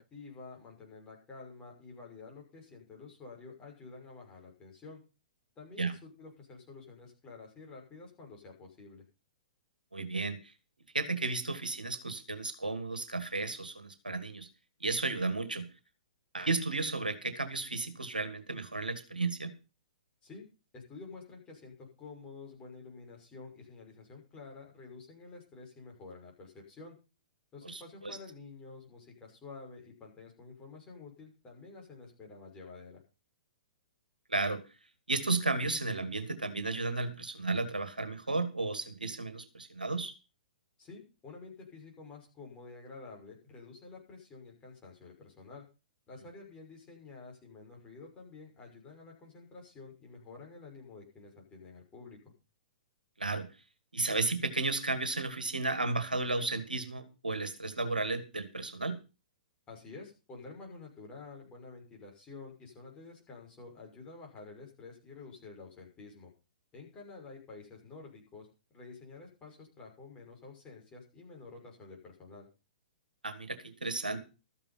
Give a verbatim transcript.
activa, mantener la calma y validar lo que siente el usuario ayudan a bajar la tensión. También Ya, es útil ofrecer soluciones claras y rápidas cuando sea posible. muy bien. Y fíjate que he visto oficinas con sillones cómodos, cafés o zonas para niños, y eso ayuda mucho. ¿Hay estudios sobre qué cambios físicos realmente mejoran la experiencia? Sí, estudios muestran que asientos cómodos, buena iluminación y señalización clara reducen el estrés y mejoran la percepción. Los Por espacios para supuesto. niños, música suave y pantallas con información útil también hacen la espera más llevadera. Claro. ¿Y estos cambios en el ambiente también ayudan al personal a trabajar mejor o sentirse menos presionados? Sí, un ambiente físico más cómodo y agradable reduce la presión y el cansancio del personal. Las áreas bien diseñadas y menos ruido también ayudan a la concentración y mejoran el ánimo de quienes atienden al público. Claro. ¿Y sabes si pequeños cambios en la oficina han bajado el ausentismo o el estrés laboral e- del personal? Así es, poner mano natural, buena ventilación y zonas de descanso ayuda a bajar el estrés y reducir el ausentismo. En Canadá y países nórdicos, rediseñar espacios trajo menos ausencias y menor rotación de personal. Ah, mira qué interesante.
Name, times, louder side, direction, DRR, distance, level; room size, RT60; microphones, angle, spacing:
voice 1, 0.0-5.0 5.6-9.0 20.2-20.5 20.7-27.0 27.5-33.0 40.8-45.6 46.1-52.2 59.7-66.3 66.7-68.5 68.7-72.5, left 4 dB, 20° left, -1 dB, 6.0 m, -50 dB
voice 2, 9.9-10.5 10.9-14.5 14.8-15.7 16.3-19.5 27.6-28.2 34.3-34.6 35.1-40.1 53.2-53.5 53.9-59.0 73.2-74.2, right 3 dB, 80° right, 11 dB, 1.8 m, -33 dB
13.5 x 8.8 x 5.6 m, 0.31 s
figure-of-eight pair, 115°, 5 cm